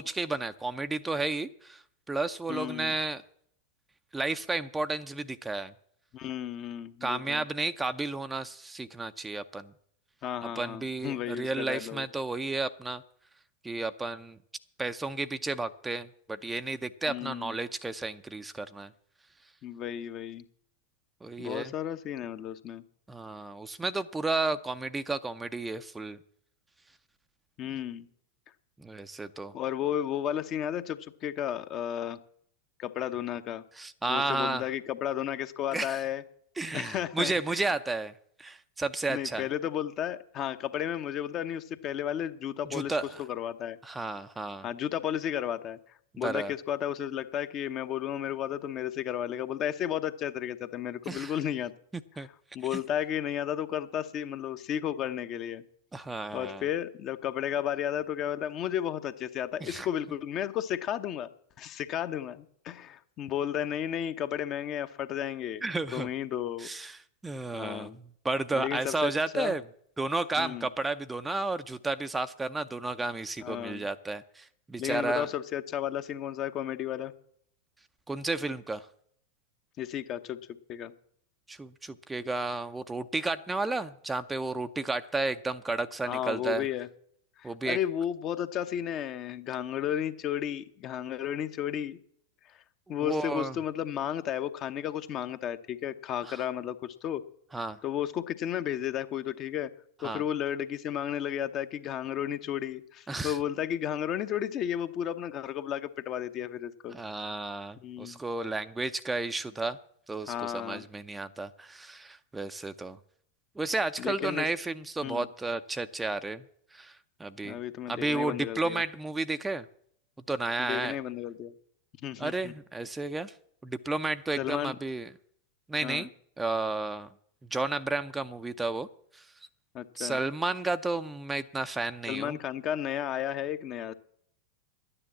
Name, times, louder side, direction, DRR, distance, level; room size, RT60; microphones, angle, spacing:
voice 1, 0.0-3.2 4.1-5.7 7.0-9.7 10.6-13.0 13.6-14.4 14.8-18.9 21.2-21.7 23.1-26.2 28.8-29.5 33.8-34.6 35.7-36.0 36.6-38.1 38.4-39.4 42.7-43.2 43.8-44.7 46.1-46.5 51.1-51.3 52.2-52.3 52.7-52.8 55.9-56.6 59.6-59.9 65.6-66.1 66.6-67.9 68.2-69.6 70.0-75.3 78.1-78.9 81.5-86.7 87.4-87.8 93.0-93.5 96.3-96.4 97.5-97.8 100.0-100.2 103.1-103.4 106.9-109.8 110.1-113.0 113.6-116.4 116.7-117.6 117.9-119.7 120.3-121.0 122.2-123.3 123.6-125.1 125.7-126.1 126.4-127.1 127.5-128.9 129.1-129.2 130.0-132.4, right 3 dB, 10° right, 10 dB, 0.6 m, -32 dB
voice 2, 2.5-3.0 6.1-7.4 10.2-12.1 17.1-17.5 19.6-20.5 21.4-22.8 27.6-28.1 29.5-32.2 32.8-33.6 34.1-36.2 36.7-37.6 39.1-43.8 44.6-45.8 46.2-51.7 52.2-52.3 52.5-55.6 56.3-61.3 61.6-65.6 65.9-66.7 67.5-68.0 68.5-69.6 70.4-70.7 73.4-73.9 74.8-77.1 79.8-80.4 80.7-80.9 86.1-86.9 87.4-92.0 92.9-97.2 97.8-99.7 100.0-107.0 107.8-108.2 110.3-110.8 114.0-114.5 115.0-115.3 117.4-118.8 120.6-121.5 122.0-122.5 124.4-124.8 125.8-126.1 129.7-130.2 132.1-133.9, left 10 dB, 35° left, 10 dB, 0.8 m, -33 dB
11.5 x 9.9 x 7.3 m, 0.66 s
figure-of-eight pair, 90°, 0 cm